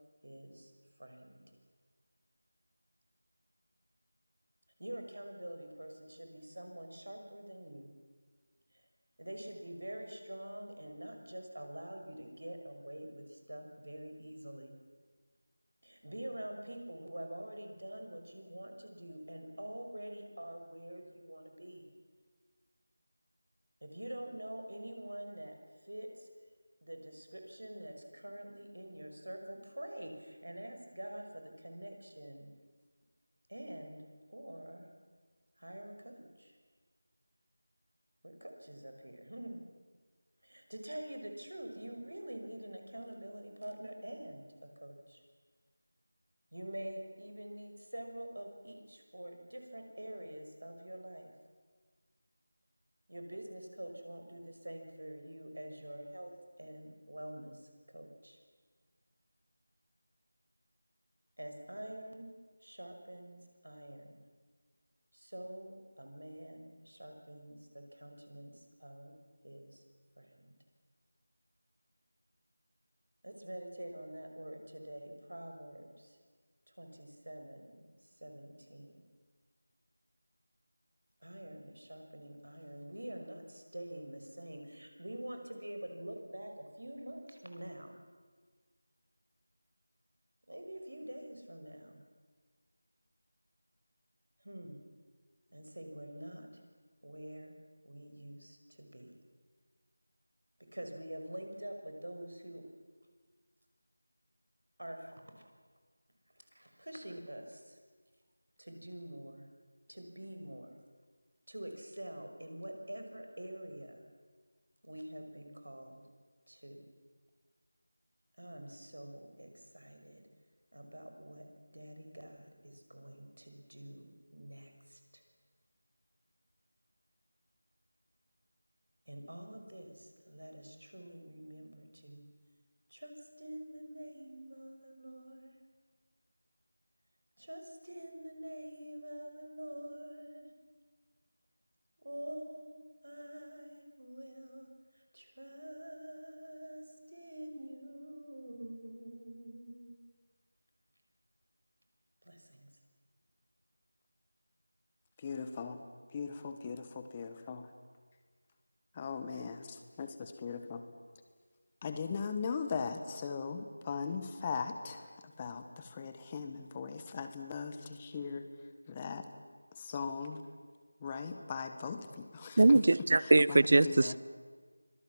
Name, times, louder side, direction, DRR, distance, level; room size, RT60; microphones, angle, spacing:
voice 1, 0.2-0.7 1.0-1.4 4.8-7.9 8.7-8.8 9.2-14.8 15.8-21.9 23.8-25.5 25.8-26.5 26.8-32.5 33.5-34.0 34.3-34.9 35.6-36.6 38.2-39.6 40.4-45.2 46.5-51.3 53.1-58.4 61.4-62.3 62.6-64.2 65.1-69.1 69.4-69.8 70.2-70.5 73.2-76.2 76.7-79.0 81.2-88.0 90.5-92.0 94.4-94.8 95.5-96.5 97.0-97.5 97.8-99.2 100.7-102.6 104.8-105.2 106.3-107.8 108.6-109.5 109.9-110.8 111.5-114.0 114.8-116.0 116.5-116.8 118.4-120.2 120.7-121.5 121.7-125.2 129.1-132.3 132.9-135.6 137.4-140.5 142.0-144.7 144.9-150.0 152.2-152.7, right 1 dB, 80° right, 5 dB, 5.6 m, -46 dB
voice 2, 155.2-155.8 156.1-157.7 158.9-160.8 161.8-168.5 168.9-169.3 169.7-170.4 171.0-172.8 173.2-174.2, left 5 dB, 20° left, 8 dB, 1.5 m, -39 dB
voice 3, 172.6-174.1, right 2 dB, 50° right, 19 dB, 0.7 m, -23 dB
25.5 x 21.0 x 7.3 m, 1.5 s
figure-of-eight pair, 170°, 0 cm